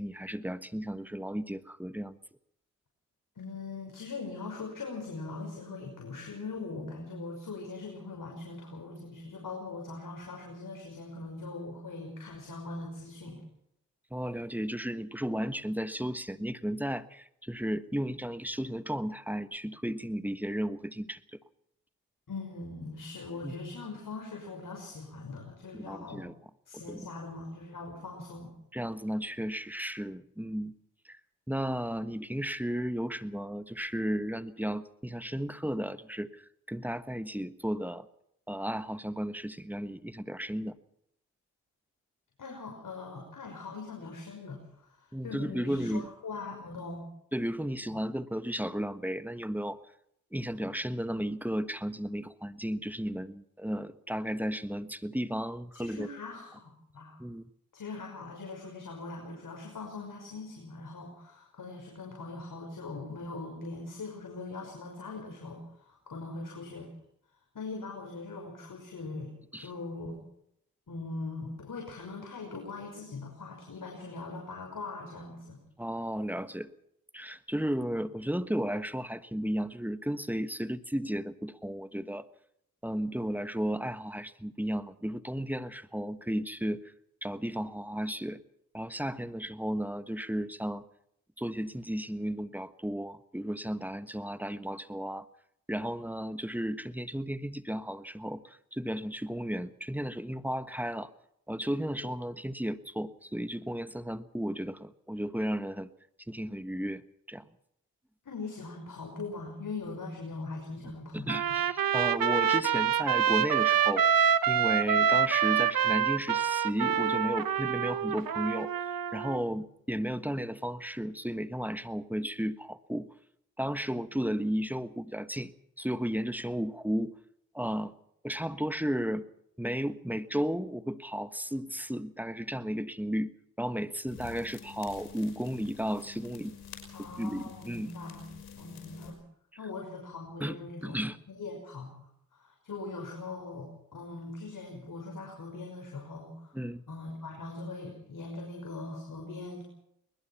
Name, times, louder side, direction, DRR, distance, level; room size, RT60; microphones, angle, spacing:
voice 1, 0.0-2.2 14.1-21.4 23.4-23.5 25.7-26.3 26.9-27.1 28.7-30.7 31.0-31.2 31.5-38.1 38.5-40.7 45.1-46.1 47.3-49.8 50.3-56.1 57.2-57.4 69.5-69.7 75.8-76.7 77.1-82.3 82.8-86.9 87.2-88.4 88.7-90.9 91.4-95.3 95.7-101.1 101.5-105.9 106.3-107.4 111.1-114.1 114.5-118.7 119.1-123.1 123.6-125.5 125.8-127.1 127.5-127.9 128.2-129.2 129.6-136.5 137.2-137.9 140.4-140.6 140.8-141.2 146.5-146.8, equal, 5° right, 13 dB, 1.4 m, -34 dB
voice 2, 3.4-13.4 22.3-26.3 26.7-28.5 42.4-47.1 47.6-48.0 50.6-50.7 55.7-57.2 57.7-66.9 67.5-70.2 70.9-75.6 102.0-102.1 108.2-111.4 119.5-119.6 123.9-124.0 136.9-139.2 139.6-141.0 141.3-146.6 146.9-149.6, left 3 dB, 60° left, 1 dB, 5.9 m, -41 dB
Trumpet, 111.3-119.4, right 8 dB, 65° right, 1.3 m, -26 dB
sound 1, 134.1-139.1, left 7 dB, 85° left, 5.8 m, -48 dB
21.5 x 21.0 x 5.9 m, 0.74 s
supercardioid pair, 45°, 37 cm